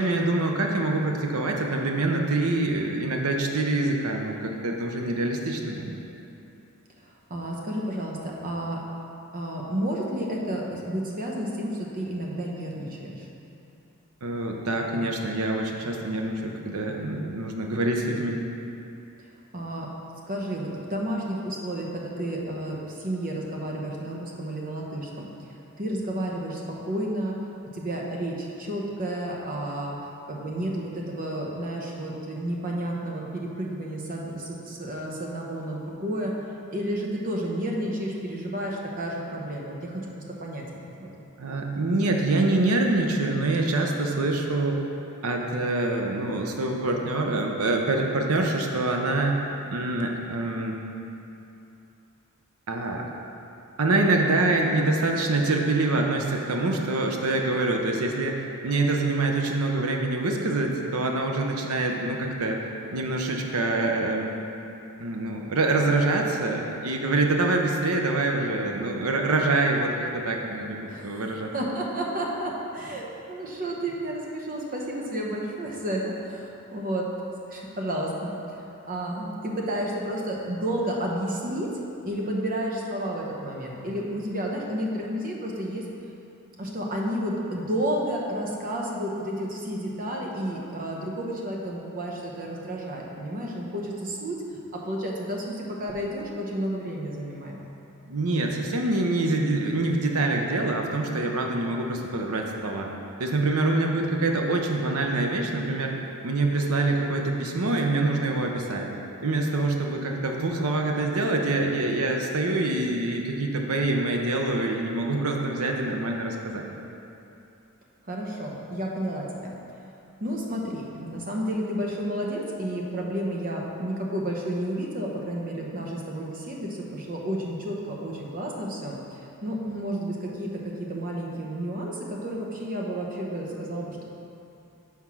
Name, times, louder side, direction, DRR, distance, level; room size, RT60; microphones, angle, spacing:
voice 1, 0.0-6.0 14.2-18.4 41.4-44.8 45.2-49.4 49.7-50.8 52.7-53.1 53.8-62.6 62.9-64.4 65.0-71.5 98.1-102.9 103.2-106.0 106.2-108.9 109.2-116.7, right 2 dB, 75° right, 1 dB, 0.7 m, -25 dB
voice 2, 7.0-8.8 9.3-13.3 19.5-19.9 20.3-25.3 25.8-27.4 27.7-30.0 30.3-36.3 36.7-40.0 40.4-40.7 41.0-41.1 70.8-71.2 71.5-77.1 77.5-81.7 82.0-85.8 86.6-94.4 94.8-97.6 118.1-119.5 120.2-134.1, right 1 dB, 40° right, -2 dB, 0.9 m, -31 dB
5.8 x 4.5 x 6.0 m, 2.8 s
head